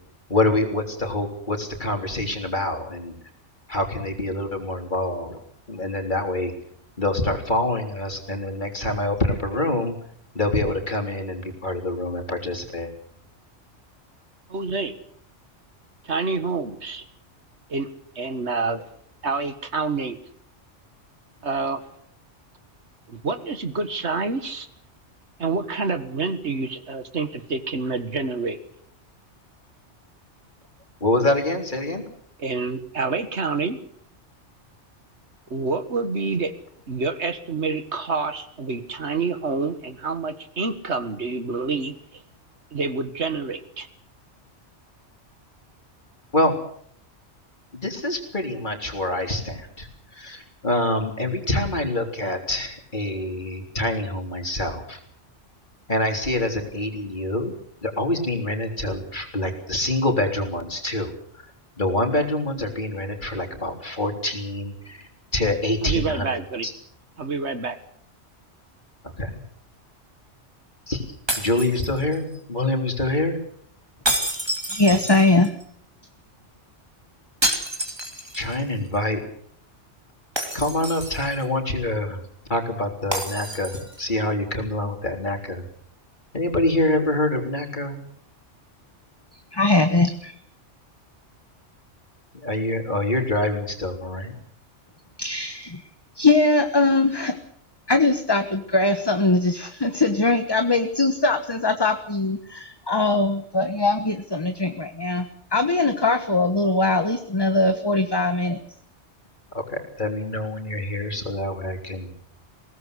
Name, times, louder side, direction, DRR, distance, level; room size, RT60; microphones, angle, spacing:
voice 1, 0.3-3.1 3.7-5.4 5.7-6.5 7.0-9.9 10.3-12.9 31.0-32.0 46.3-46.6 47.7-49.9 50.1-55.0 55.9-57.5 57.8-61.1 61.4-61.5 61.8-66.4 66.6-66.7 69.0-69.3 70.9-71.1 71.4-73.4 78.3-79.2 80.5-82.2 82.5-85.6 86.3-88.0 92.3-94.3 109.5-112.1, left 1 dB, 40° left, 4 dB, 3.8 m, -26 dB
voice 2, 14.5-14.9 16.0-17.0 17.7-17.9 18.2-18.8 19.2-20.2 21.4-21.8 23.1-24.7 25.4-28.6 32.4-33.8 35.5-36.5 36.9-42.2 42.7-43.9 65.8-66.7 67.2-67.8, right 4 dB, 70° right, 11 dB, 1.9 m, -27 dB
sound 1, 71.3-72.4 74.0-75.6 77.4-78.6 78.9-79.0 80.4-81.4 83.1-84.0, right 1 dB, 20° right, 2.8 m, -28 dB
voice 3, 74.7-75.6 89.3-90.3 95.2-95.8 96.1-97.4 97.9-108.6, left 2 dB, 20° left, 8 dB, 1.2 m, -21 dB
22.0 x 18.0 x 8.1 m, 0.65 s
omnidirectional pair, 1.2 m